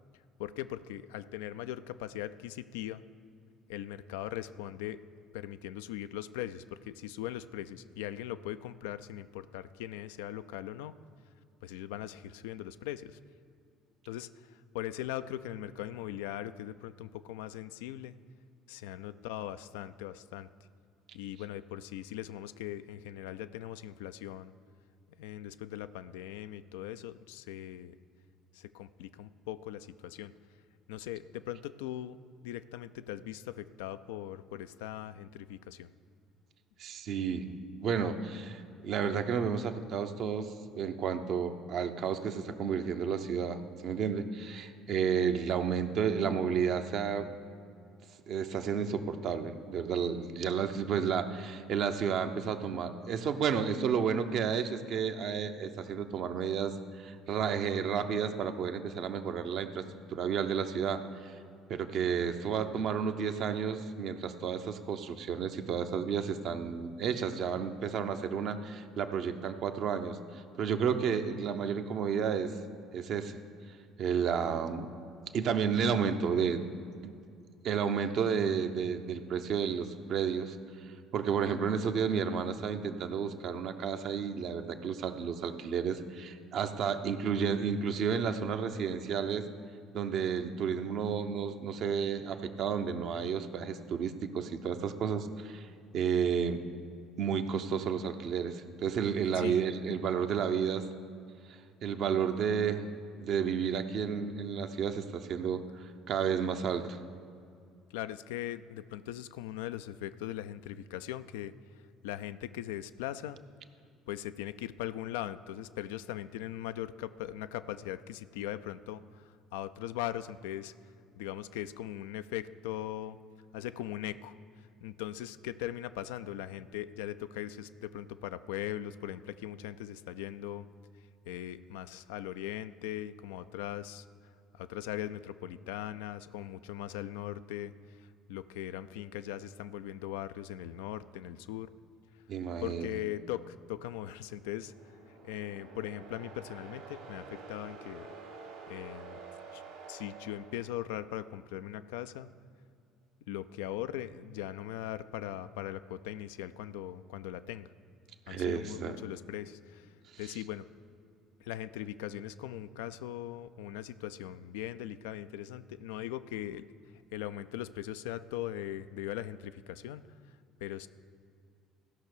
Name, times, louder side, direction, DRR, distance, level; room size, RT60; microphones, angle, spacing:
voice 1, 0.4-3.0 3.7-5.0 5.3-10.9 11.6-13.2 14.1-18.1 18.7-20.5 21.1-24.5 25.2-28.0 28.5-30.3 30.9-32.2 32.4-35.9 99.3-99.6 107.9-111.5 112.0-113.4 114.1-120.7 121.2-123.2 123.5-130.7 131.3-134.1 134.5-137.7 138.0-141.7 142.6-144.7 145.2-148.1 148.7-149.2 149.5-149.6 149.9-152.3 153.3-157.7 158.3-159.9 160.2-160.7 161.4-166.6 167.1-170.0 170.6-170.9, left 12 dB, 70° left, 13 dB, 0.3 m, -40 dB
voice 2, 36.8-47.3 48.3-61.3 61.7-72.5 72.9-73.4 74.0-74.9 75.3-76.6 77.0-77.1 77.6-80.6 81.1-89.5 89.9-95.7 95.9-96.6 97.2-100.8 101.5-102.9 103.2-105.6 106.1-107.0 142.3-142.9 158.3-159.0, right 7 dB, 55° right, 7 dB, 0.8 m, -32 dB
sound 1, 144.2-151.2, right 4 dB, 75° right, 1.9 m, -49 dB
15.0 x 5.9 x 6.7 m, 2.4 s
figure-of-eight pair, 55°, 0 cm